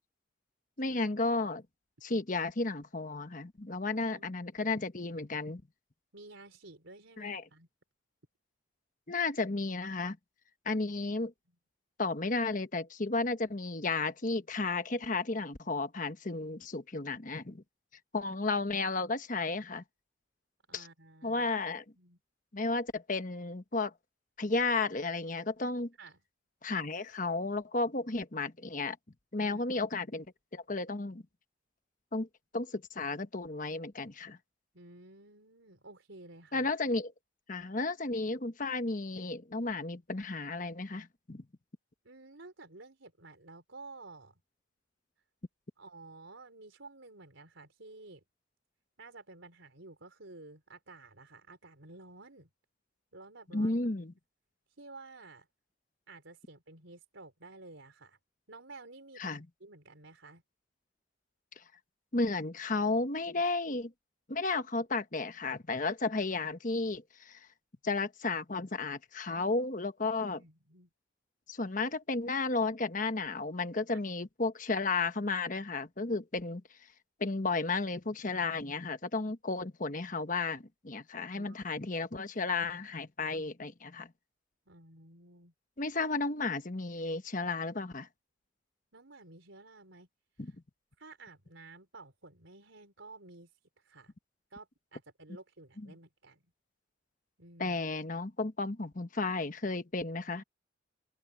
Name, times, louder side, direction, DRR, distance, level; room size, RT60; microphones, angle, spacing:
voice 1, 0.8-1.6 2.0-5.6 7.2-7.4 9.1-10.2 10.6-11.3 12.0-17.6 18.1-19.8 20.7-20.9 21.2-21.8 22.5-23.9 24.4-25.9 26.6-29.0 29.3-30.2 30.5-31.2 32.1-32.3 32.5-34.4 36.5-37.1 37.5-41.4 53.5-54.1 59.2-59.4 62.1-63.9 64.3-67.4 67.8-70.4 71.5-76.6 77.2-84.1 85.8-88.1 90.4-90.5 97.6-100.4, left 3 dB, 40° left, 1.2 m, -33 dB
voice 2, 6.1-7.7 18.3-18.4 20.7-21.5 22.0-22.2 26.0-26.2 29.4-29.9 34.7-36.7 42.0-44.4 45.8-48.2 49.0-52.5 53.1-53.7 54.8-55.5 56.1-58.2 58.5-60.4 70.4-70.9 73.9-74.0 81.3-81.6 84.7-85.5 88.9-90.1 90.4-90.6 91.0-93.5 93.8-94.1 94.5-96.4 97.4-97.8, right 3 dB, 80° right, 4.0 m, -52 dB
open air
head